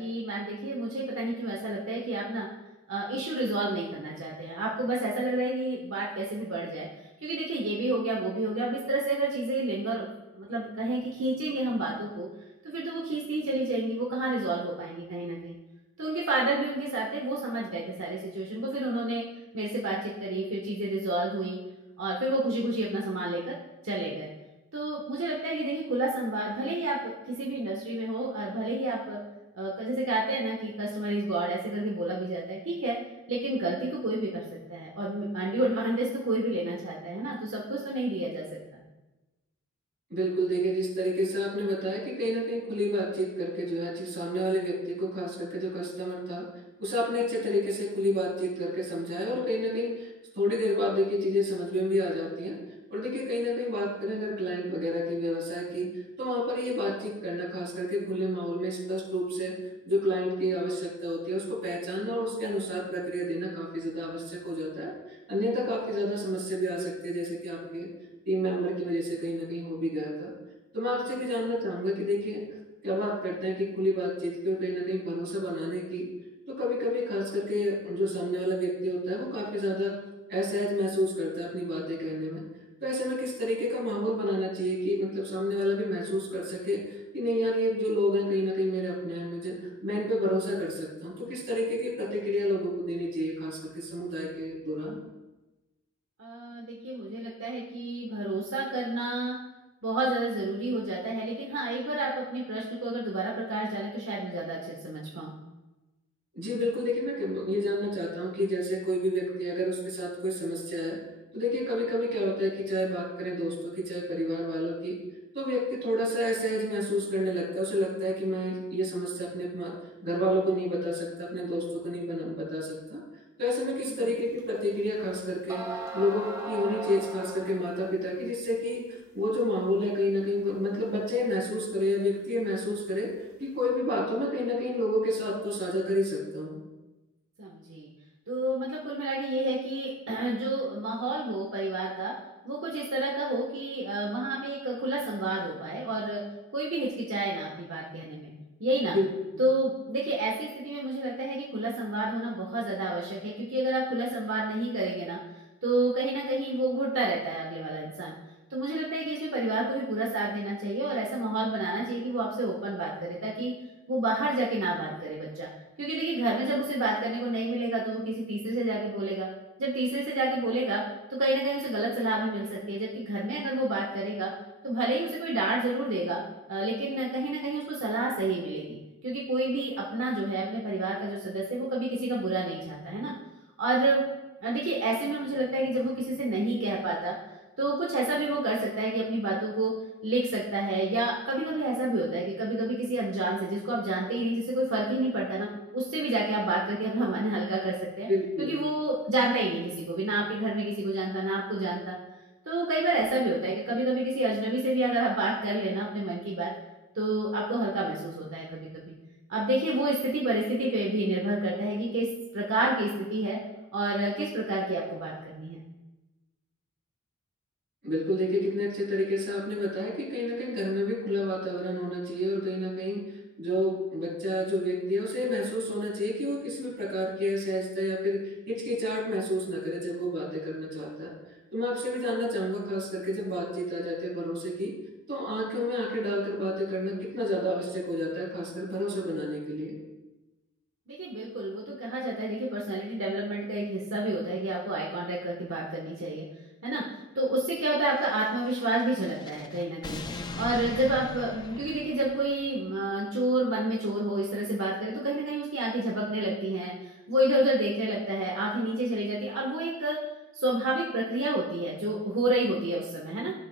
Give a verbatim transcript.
कि मैम देखिए मुझे पता नहीं क्यों ऐसा लगता है कि आप ना अ, इश्यू रिज़ॉल्व नहीं करना चाहते हैं। आपको बस ऐसा लग रहा है कि बात कैसे भी बढ़ जाए। क्योंकि देखिए ये भी हो गया, वो भी हो गया। अब इस तरह से अगर चीज़ें लिंगर मतलब कहें कि खींचेंगे हम बातों को, तो फिर तो वो खींचती ही चली जाएँगी, वो कहाँ रिज़ॉल्व हो पाएँगी कहीं न कहीं। तो उनके फादर भी उनके साथ थे, वो समझ गए थे सारी सिचुएशन को। फिर उन्होंने मेरे से बातचीत करी, फिर चीज़ें रिज़ॉल्व हुईं और फिर वो खुशी-खुशी अपना सामान लेकर चले गए। तो मुझे लगता है कि देखिए खुला संवाद भले ही आप किसी भी इंडस्ट्री में हो और भले ही आप अ, क जैसे कहते हैं ना कि कस्टमर इज़ गॉड ऐसे करके बोला भी जाता है, ठीक है, लेकिन गलती तो कोई भी कर सकता है और म अनड्यू एडवांटेज तो कोई भी लेना चाहता है ना, तो सब कुछ तो नहीं दिया जा सकता। बिल्कुल, देखिए जिस तरीके से आपने बताया कि कहीं न कहीं खुली बातचीत करके जो है, चीज़ सामने वाले व्यक्ति को ख़ास करके जो कस्टमर था, उसे आपने अच्छे तरीके से खुली बातचीत करके समझाया और कहीं न कहीं थोड़ी देर बाद देखिए चीज़ें समझ में भी आ जाती हैं। और देखिए कहीं न कहीं बात करें अगर क्लाइंट वग़ैरह की, व्यवसाय की, तो वहाँ पर ये बातचीत करना ख़ास करके खुले माहौल में स्पष्ट रूप से जो क्लाइंट की आवश्यकता होती है, उसको पहचानना और उसके अनुसार प्रक्रिया देना काफ़ी ज़्यादा आवश्यक हो जाता है। अन्यथा काफ़ी ज़्यादा समस्या भी आ सकती है, जैसे कि आपके टीम मेंबर की वजह से कहीं न कहीं हो भी गया था। तो मैं आपसे भी जानना चाहूँगा कि देखिए, क्या बात करते हैं कि खुली बातचीत की और कहीं न कहीं भरोसा बनाने की, तो कभी-कभी ख़ास करके जो सामने वाला व्यक्ति होता है, वो काफ़ी ज़्यादा असहज महसूस करता है अपनी बातें कहने में। तो ऐसे में किस तरीके का माहौल बनाना चाहिए कि मतलब सामने वाला भी महसूस कर सके कि नहीं यार, ये जो लोग हैं कहीं न कहीं मेरे अपने हैं, मुझे मैं इन पे भरोसा कर सकता हूँ। तो किस तरीके की प्रतिक्रिया लोगों को देनी चाहिए ख़ास करके समुदाय के दौरान? अ, देखिए मुझे लगता है कि भरोसा करना बहुत ज़्यादा ज़रूरी हो जाता है, लेकिन हाँ, एक बार आप अपने प्रश्न को अगर दोबारा प्रकाश डालें तो शायद मैं ज़्यादा अच्छे से समझ पाऊँ। जी, बिल्कुल देखिए, मैं क ये जानना चाहता हूँ कि जैसे कोई भी व्यक्ति अगर उसके साथ कोई समस्या है, तो देखिए कभी-कभी क्या होता है कि चाहे बात करें दोस्तों की, चाहे परिवार वालों की, तो व्यक्ति थोड़ा-सा असहज महसूस करने लगता है। उसे लगता है कि मैं ये समस्या अपने मा घरवालों को नहीं बता सकता, अपने दोस्तों को नहीं बना बता सकता। तो ऐसे में किस तरीके की प्रतिक्रिया ख़ास करके लोगों की होनी चाहिए, ख़ास करके माता-पिता की, जिससे कि वो जो माहौल है कहीं न कहीं ब मतलब बच्चे ये महसूस करें या व्यक्ति ये महसूस करे कि कोई भी बात हो मैं कहीं न कहीं लोगों के साथ तो साझा कर ही सकता हूँ। समझी। तो मतलब कुल मिला के ये है कि जो माहौल हो परिवार का, वो कुछ इस तरह का हो कि अ, वहाँ पे एक खुला संवाद हो पाए और कोई भी हिचकिचाए ना अपनी बात कहने में, यही ना? बिल्कुल, तो देखिए ऐसी स्थिति में मुझे लगता है कि खुला संवाद होना बहुत ज़्यादा आवश्यक है क्योंकि अगर आप खुला संवाद नहीं करेंगे ना, तो कहीं न कहीं वो घुटता रहता है अगले वाला इंसान। तो मुझे लगता है कि इसमें परिवार को भी पूरा साथ देना चाहिए और ऐसा माहौल बनाना चाहिए कि वो आपसे ओपन बात करे ताकि वो बाहर जाके ना बात करे बच्चा। क्योंकि देखिए घर में जब उसे बात करने को नहीं मिलेगा तो वो किसी तीसरे से जाके बोलेगा। जब तीसरे से जाके बोलेगा तो कहीं न कहीं उसे गलत सलाह भी मिल सकती है। जबकि घर में अगर वो बात करेगा तो भले ही उसे कोई डाँट ज़रूर देगा अ, लेकिन कहीं न कहीं उसको सलाह सही मिलेगी। क्योंकि कोई भी अपना जो है अपने परिवार का जो सदस्य है वो कभी किसी का बुरा नहीं चाहता, है ना? और अ, देखिए ऐसे में मुझे लगता है कि जब वो किसी से नहीं कह पाता तो कुछ ऐसा भी वो कर सकता है कि अपनी बातों को लिख सकता है या कभी-कभी ऐसा भी होता है कि कभी-कभी किसी अनजान से जिसको आप जानते ही नहीं, जिससे कोई फ़र्क ही नहीं पड़ता ना, उससे भी जाके आप बात करके अपना मन हल्का कर सकते हैं, बिल्कुल। क्योंकि वो जानता ही नहीं किसी को भी, ना आपके घर में किसी को जानता, ना आपको जानता। तो कई बार ऐसा भी होता है कि कभी-कभी किसी अजनबी से भी अगर आप बात कर लें ना अपने मन की बात, तो आपको हल्का महसूस होता है कभी-कभी। अब देखिए वो स्थिति परिस्थिति पे भी निर्भर करता है कि किस प्रकार की स्थिति है और किस प्रकार की आपको बात करनी है। बिल्कुल, देखिए कितने अच्छे तरीके से आपने बताया कि कहीं न कहीं घर में भी खुला वातावरण होना चाहिए और कहीं न कहीं जो बच्चा, जो व्यक्ति है, उसे महसूस होना चाहिए कि वो किसी भी प्रकार की असहजता या फिर हिचकिचाहट महसूस ना करे जब वो बातें करना चाहता है। तो मैं आपसे भी जानना चाहूँगा, ख़ास करके जब बातचीत आ जाती है भरोसे की, तो आँखों में आँखें डालकर बातें करना कितना ज़्यादा आवश्यक हो जाता है, ख़ासकर भरोसा बनाने के लिए? देखिए, बिल्कुल, वो तो कहा जाता है देखिए पर्सनैलिटी डेवलपमेंट का एक हिस्सा भी होता है कि आपको आई कॉन्टैक्ट करके बात करनी चाहिए, है ना? तो उससे क्या होता है आपका आत्मविश्वास भी झलकता है कहीं न कहीं और जब आप क्योंकि देखिए जब कोई म चोर मन में चोर हो इस तरह से बात करे तो कहीं न कहीं उसकी आँखें झपकने लगती हैं, वो इधर-उधर देखने लगता है, आँखें नीचे चली जाती हैं और वो एक स्वाभाविक प्रक्रिया होती है जो हो रही होती है उस समय, है ना?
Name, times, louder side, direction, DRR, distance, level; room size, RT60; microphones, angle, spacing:
voice 1, 0.0-2.5 2.9-6.9 7.2-10.1 10.3-12.3 12.6-15.5 16.0-19.2 19.5-21.6 22.0-23.5 23.8-24.3 24.7-29.2 29.5-33.0 33.3-34.4 34.7-38.5 96.2-99.4 99.8-105.3 123.9-124.0 137.4-137.9 138.3-142.1 142.4-146.2 146.5-148.3 148.6-149.0 149.4-155.2 155.6-158.1 158.5-163.5 163.9-165.5 165.8-169.3 169.6-170.8 171.1-174.3 174.6-176.2 176.5-178.8 179.0-183.1 183.6-184.0 184.4-187.1 187.6-189.7 190.0-195.5 195.7-198.1 198.4-202.0 202.5-206.5 206.9-208.9 209.3-212.1 212.3-213.4 213.7-215.6 240.9-246.3 246.6-246.8 247.1-256.7 257.1-260.0 260.3-263.3, right 2 dB, 65° right, -3 dB, 1.2 m, -29 dB
voice 2, 40.1-46.5 46.8-50.1 50.4-52.6 52.9-55.9 56.2-59.5 59.8-64.9 65.3-67.9 68.2-70.3 70.7-72.4 72.8-76.1 76.5-80.0 80.3-82.4 82.8-95.0 106.3-111.0 111.3-114.9 115.3-119.7 120.0-123.0 123.4-125.6 125.9-133.1 133.4-136.6 148.9-149.1 198.1-198.6 217.8-223.0 223.4-231.1 231.5-234.7 235.1-239.7, equal, 45° right, -3 dB, 3.1 m, -30 dB
sound 1, 124.4-124.5 125.2-125.3 125.5-128.0, right 3 dB, 15° right, 1.5 m, -38 dB
Laser Cannon, 247.9-252.6, left 3 dB, 20° left, 0.3 m, -41 dB
14.0 x 7.2 x 2.2 m, 1.1 s
head